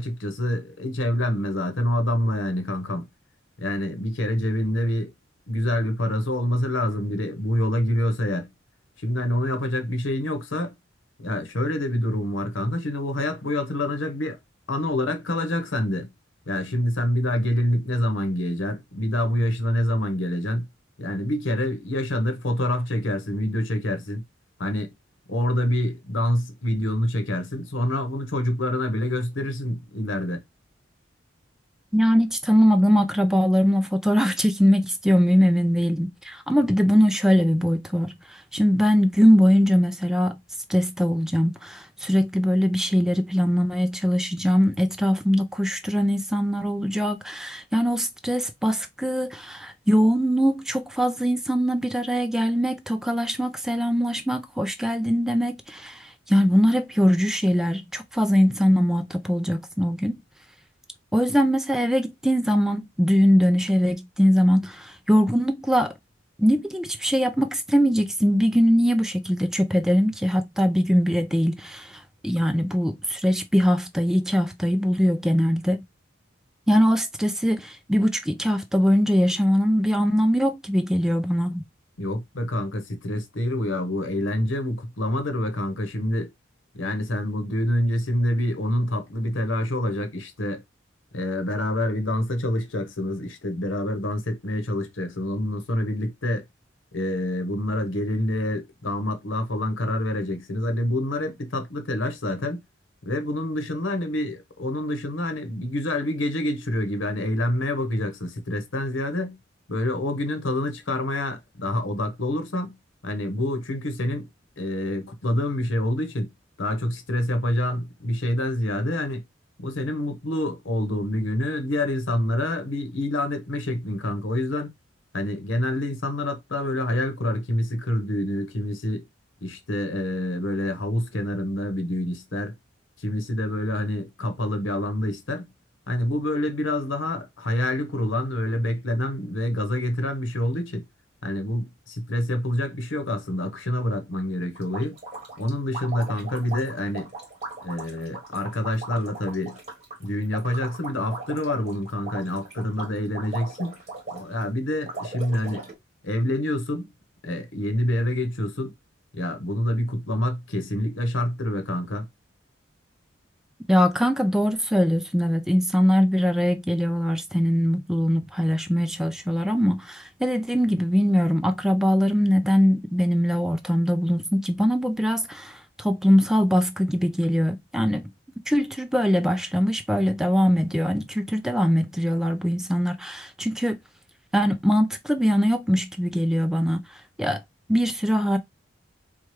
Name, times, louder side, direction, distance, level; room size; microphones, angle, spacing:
voice 1, 0.0-3.1 3.6-5.1 5.5-8.5 9.0-10.7 11.2-14.4 14.7-16.1 16.5-20.7 21.0-24.2 24.6-24.9 25.3-30.4 82.0-86.3 86.7-90.6 91.1-96.4 96.9-102.6 103.0-109.4 109.7-112.8 113.0-114.3 114.6-116.3 116.6-119.2 119.6-124.7 125.1-129.0 129.4-132.5 133.0-135.5 135.9-140.8 141.2-145.0 145.4-147.1 147.6-149.6 150.0-153.8 154.1-155.6 156.0-156.9 157.2-158.7 159.1-162.1, left 1 dB, 80° left, 0.9 m, -26 dB
voice 2, 31.9-40.3 40.7-60.2 61.1-65.9 66.4-75.8 76.7-81.6 163.7-178.0 178.5-183.8 184.3-186.8 187.2-187.4 187.7-188.4, equal, ahead, 0.3 m, -22 dB
sound 1, 144.6-154.4 154.8-155.7, right 3 dB, 35° right, 1.1 m, -37 dB
4.4 x 2.3 x 3.1 m
head